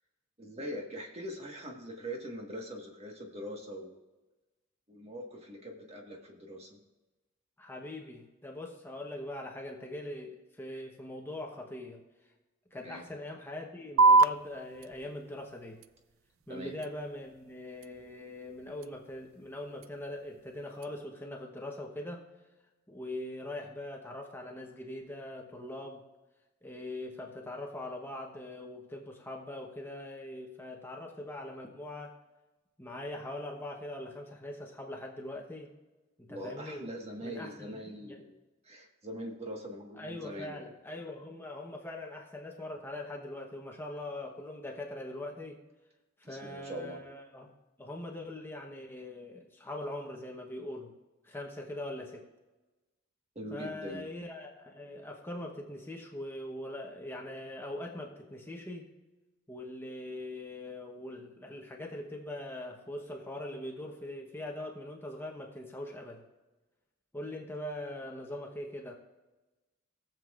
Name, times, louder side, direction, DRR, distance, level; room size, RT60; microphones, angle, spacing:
voice 1, 0.4-4.0 4.9-6.8 12.7-13.1 16.5-16.8 36.3-38.4 38.6-40.7 46.2-47.0 53.3-54.0, equal, 30° right, 1 dB, 1.5 m, -42 dB
voice 2, 7.6-12.0 12.7-15.8 16.5-22.2 22.9-26.0 26.6-32.1 32.8-35.7 36.2-36.9 37.2-38.2 39.9-45.6 46.2-47.5 47.8-50.9 51.2-52.3 53.5-58.9 59.5-66.2 67.1-69.0, left 1 dB, 10° left, 0 dB, 1.0 m, -42 dB
sound 1, 14.0-21.0, right 3 dB, 90° right, 0.4 m, -30 dB
20.5 x 7.3 x 2.5 m, 1.1 s
head